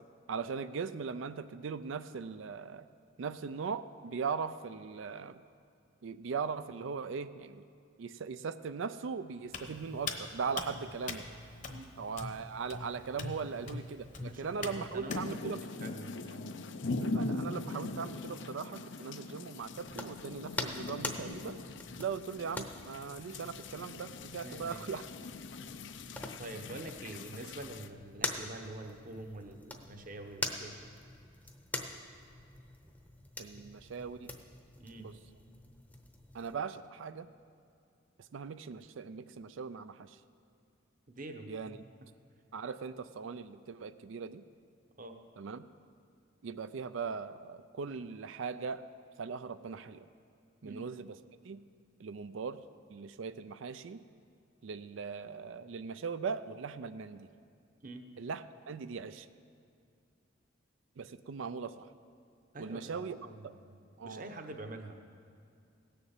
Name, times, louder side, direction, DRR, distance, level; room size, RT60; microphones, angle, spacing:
voice 1, 0.3-2.9 3.2-5.4 6.0-7.6 8.0-11.2 12.0-15.6 17.0-25.0 33.4-34.3 35.0-35.1 36.3-37.3 38.3-40.2 41.5-41.8 42.5-44.4 45.4-45.7 46.4-48.8 49.2-50.1 50.6-51.2 51.4-51.6 52.0-52.6 52.9-54.0 54.6-57.3 58.2-59.3 61.0-61.9 62.6-63.2 63.4-63.6 64.0-64.2, right 5 dB, 70° right, 12 dB, 0.4 m, -39 dB
Hands, 9.5-15.2, left 4 dB, 35° left, 1.0 m, -43 dB
voice 2, 14.2-16.6 24.4-24.9 26.4-30.9 34.8-35.2 41.1-41.8 45.0-45.2 50.6-50.8 57.8-58.1 62.5-65.0, right 2 dB, 40° right, 5 dB, 0.9 m, -46 dB
sound 1, 15.1-27.9, left 3 dB, 60° left, 0.5 m, -41 dB
sound 2, 19.6-36.6, left 2 dB, 10° left, 0.7 m, -44 dB
17.0 x 6.9 x 7.2 m, 2.4 s
head